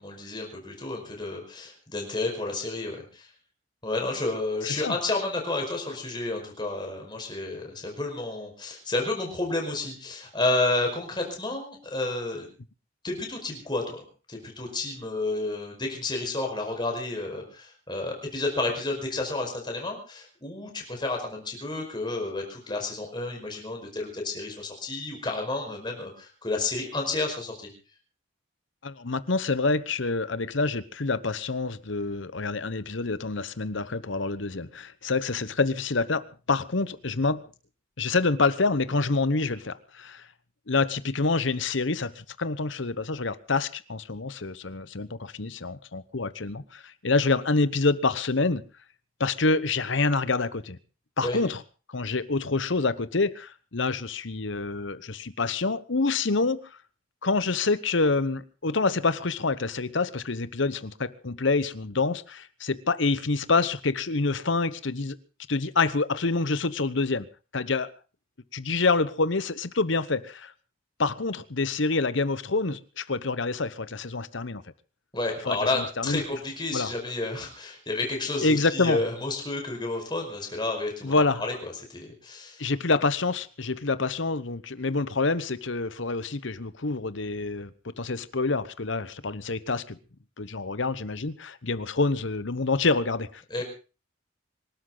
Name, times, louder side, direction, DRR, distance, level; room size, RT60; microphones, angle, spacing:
voice 1, 0.0-3.3 3.8-12.5 13.0-27.7 51.2-51.4 75.1-82.6 93.5-93.6, left 2 dB, 20° left, 2 dB, 5.2 m, -31 dB
voice 2, 4.6-5.0 28.8-37.4 38.0-40.2 40.7-48.6 49.2-50.8 51.2-51.6 51.9-56.6 57.2-65.2 65.5-67.3 67.5-67.9 68.5-70.5 71.0-74.6 75.4-76.2 76.7-76.9 78.4-79.0 81.0-81.4 82.6-87.7 88.0-90.0 90.4-93.4, left 3 dB, 65° left, 15 dB, 1.0 m, -27 dB
25.5 x 13.0 x 3.9 m, 0.35 s
head